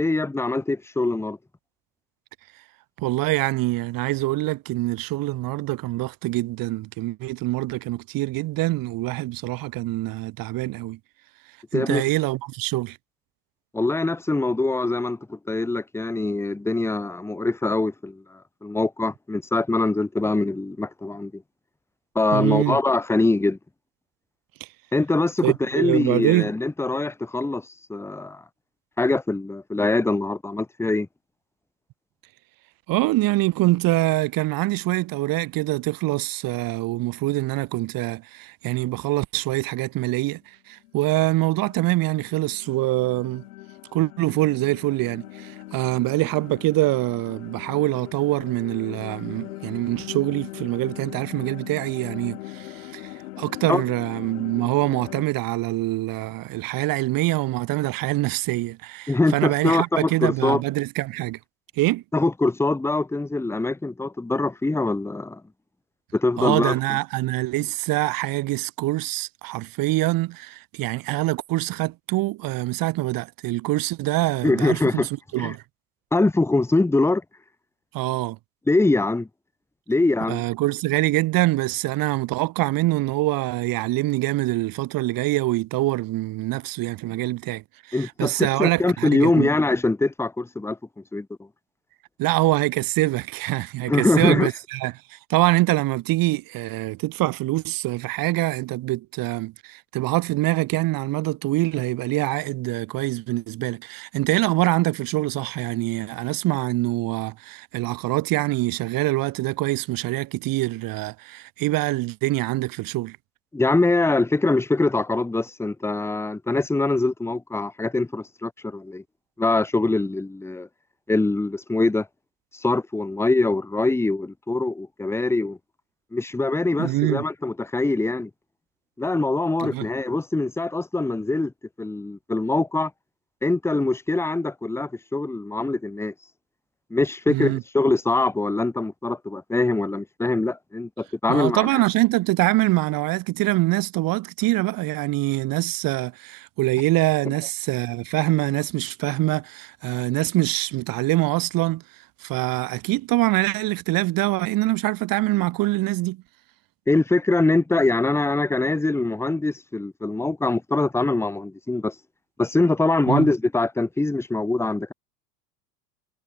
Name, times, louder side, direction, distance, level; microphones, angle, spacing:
voice 1, 0.0-1.4 11.7-12.0 13.7-21.4 22.1-23.6 24.9-28.4 29.0-31.1 53.7-53.8 59.1-60.6 62.1-65.4 66.1-66.7 74.4-75.1 75.4-75.5 76.1-77.2 78.7-79.3 79.9-80.4 87.9-90.8 91.1-91.3 93.8-94.5 113.5-119.0 119.4-120.7 121.1-122.1 122.5-125.6 126.1-128.3 129.0-131.5 131.8-132.9 133.4-136.1 136.9-141.8 156.9-161.9 162.4-164.9, left 2 dB, 5° left, 1.5 m, -23 dB
voice 2, 3.0-11.0 11.7-13.0 22.3-22.8 25.4-26.5 32.9-43.4 43.9-61.4 61.8-62.0 66.4-75.6 77.9-78.4 80.3-89.5 92.2-113.2 126.8-127.2 129.6-129.9 137.3-137.6 141.3-156.2 163.1-163.3, right 18 dB, 45° right, 5.3 m, -24 dB
sound 1, 40.8-55.2, left 18 dB, 65° left, 7.9 m, -40 dB
hypercardioid pair, 90°, 46 cm